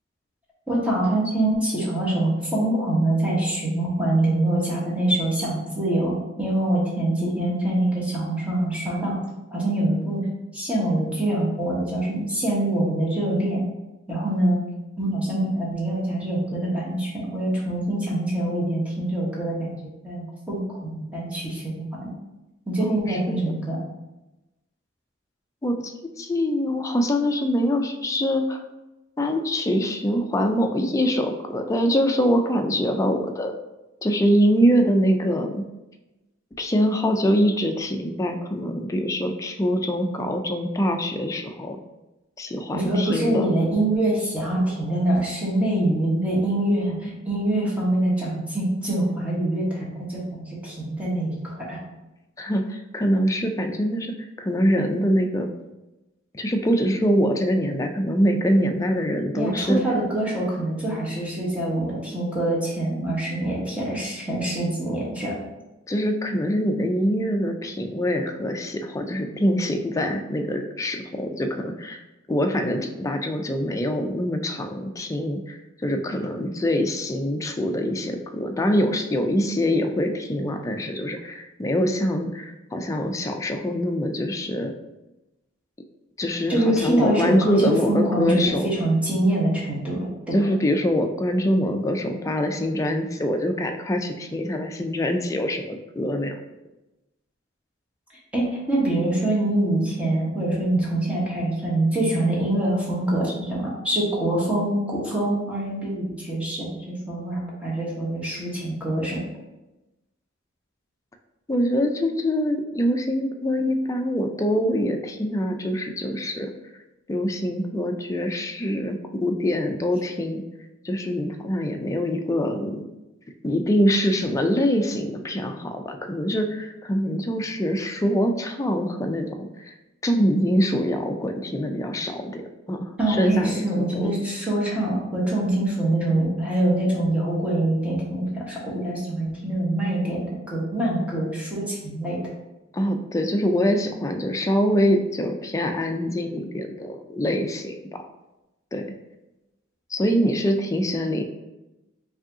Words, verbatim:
我早上今天起床的时候，疯狂的在循环林宥嘉的那首《想自由》，因为我前几天在那个小红书上刷到，好像有一部现偶的剧要播了，叫什么《陷入我们的热恋》，然后呢，他们好像买了林宥嘉这首歌的版权，我又重新想起了我以前听这首歌的感觉，在疯狂的单曲循环。你最近哦，在听什么歌？我最近我好像就是没有是单曲循环某一首歌，但是就是我感觉吧，我的就是音乐的那个偏好就一直停在可能比如说初中、高中、大学的时候喜欢我觉得不是听的。你的音乐喜好停在那儿，是内娱你的音乐音乐方面的长进，就华语乐坛它就还是停在那一块儿。可能是反正就是可能人的那个，就是不只是说我这个年代，可能每个年代的人你要出都是。道的歌手，可能就还是是在我们听歌的前二十年、前前十几年这样。就是可能是你的音乐的品味和喜好，就是定型在那个时候，就可能我反正长大之后就没有那么常听，就是可能最新出的一些歌，当然有有一些也会听了，但是就是没有像好像小时候那么就是就是就是好像我听到一首关注的歌就某个疯狂，是一个非歌手。常惊艳的程度了，对吧？就是比如说我关注某个歌手发了新专辑，我就赶快去听一下他新专辑有什么歌那样。哎，那比如说你以前，或者说你从现在开始算，你最喜欢的音乐风格是什么？是国风、古风、R and B、爵士，还是说 rap，还是说是抒情歌什么的？我觉得就是流行歌一般我都也听啊，就是就是流行歌、爵士、古典都听，就是你好像也没有一个一定是什么类型的偏好吧，可能就可能就是说唱和那种重金属摇滚听的比较少点啊，啊，我剩下的也是，我觉得都都说唱和重金属那种，还有那种摇滚有一点听的比较少，我比较喜欢听那种慢一点的歌，慢歌、抒情类的。哦，对，就是我也喜欢，就稍微就偏安静一点的类型吧。对，所以你是挺喜欢你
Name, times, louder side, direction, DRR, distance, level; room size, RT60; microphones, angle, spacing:
voice 1, 0.7-9.2 9.5-10.2 10.5-13.6 14.1-14.6 15.0-19.8 20.0-22.1 22.7-23.8 42.7-51.8 59.3-65.4 86.5-90.4 98.3-109.2 133.0-142.2, right 1 dB, 5° right, -6 dB, 1.1 m, -24 dB
voice 2, 22.8-23.4 25.6-25.8 26.2-28.6 29.2-33.5 34.0-35.6 36.6-41.8 42.4-43.5 52.4-55.5 56.3-59.8 65.9-72.0 72.3-84.7 86.2-88.7 90.3-96.3 111.5-116.5 117.1-120.4 120.8-122.9 123.4-129.7 130.0-132.4 132.7-134.1 142.7-147.7 148.7-148.8 149.9-151.2, equal, 15° left, 4 dB, 0.3 m, -24 dB
4.9 x 2.7 x 2.7 m, 1.0 s
head